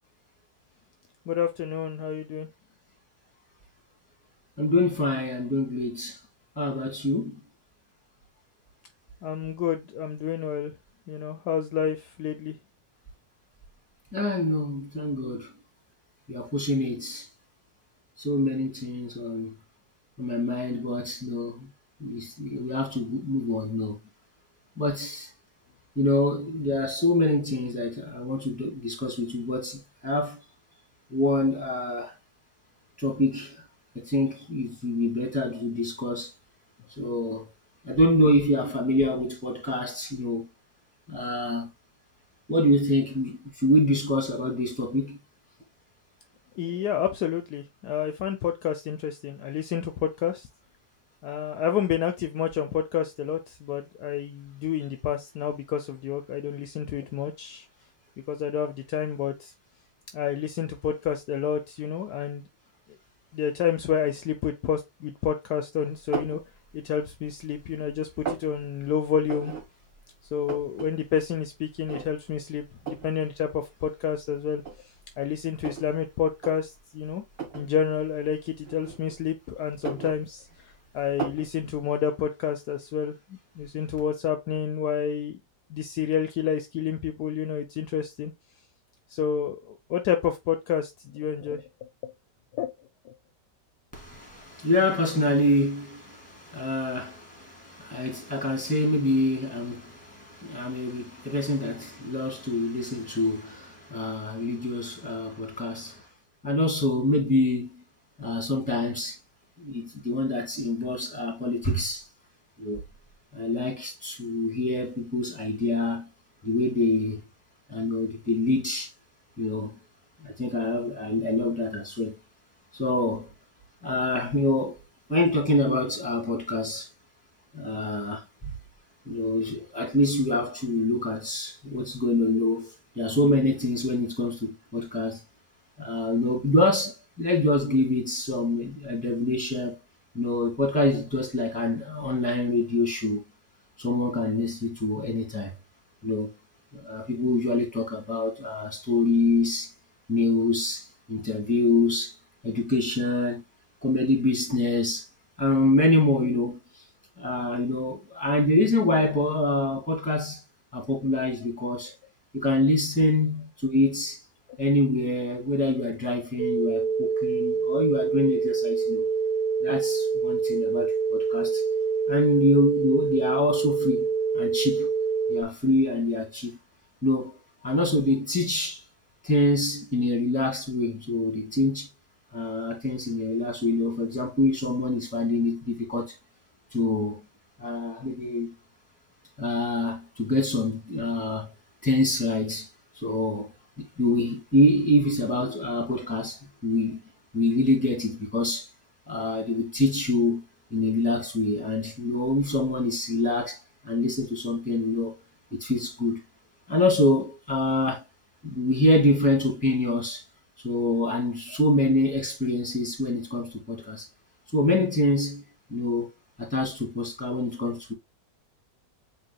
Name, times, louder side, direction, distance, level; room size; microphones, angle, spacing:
voice 1, 1.3-2.5 9.2-10.7 11.1-12.6 46.6-50.5 51.2-57.6 58.3-59.5 60.1-62.4 63.3-66.4 66.7-69.5 70.3-74.6 75.2-77.2 77.5-80.4 80.9-83.1 83.6-85.4 85.7-88.3 89.1-91.6 92.5-92.7 93.1-93.2, left 9 dB, 75° left, 1.1 m, -29 dB
voice 2, 4.6-6.2 6.6-7.4 14.1-15.5 16.3-17.3 18.2-19.5 20.2-21.7 22.0-24.0 24.8-25.3 26.0-30.4 31.1-32.1 33.0-33.6 33.9-36.3 37.0-37.4 37.8-40.5 41.1-41.7 42.5-45.2 93.9-106.0 106.4-107.8 108.2-109.2 109.6-112.1 112.6-112.8 113.3-116.1 116.4-117.2 117.7-118.9 119.4-119.8 120.2-122.2 122.7-123.3 123.8-124.8 125.1-126.9 127.5-128.5 129.1-135.2 135.8-139.8 140.1-143.2 143.8-145.5 146.0-146.4 146.7-149.7 150.1-152.2 152.4-153.4 153.8-155.1 155.4-156.8 157.2-160.4 160.7-161.9 162.3-164.2 164.6-169.1 169.6-171.6 172.1-174.1 174.3-174.9 175.3-176.6 177.0-177.3 177.6-178.8 179.2-181.9 182.3-186.1 186.7-187.3 187.6-188.5 189.4-191.5 191.8-192.7 192.9-193.5 193.8-197.0 197.3-198.7 199.1-200.4 200.7-205.2 205.5-206.2 206.7-208.0 208.4-210.2 210.6-214.1 214.5-215.4 215.7-216.1 216.4-217.9, left 2 dB, 5° left, 2.0 m, -25 dB
sound 1, 66.1-66.4 67.0-67.6 67.9-68.5 69.3-69.6 70.0-70.1 70.3-70.9 71.2-71.3 71.9-72.3 72.9-73.1 74.0-74.1 74.6-75.9 76.3-76.5 77.3-77.7 78.6-79.3 79.7-80.7 81.2-81.5, right 6 dB, 60° right, 1.8 m, -34 dB
sound 2, 166.4-175.4, right 5 dB, 85° right, 1.3 m, -26 dB
7.5 x 3.0 x 2.2 m
omnidirectional pair, 1.8 m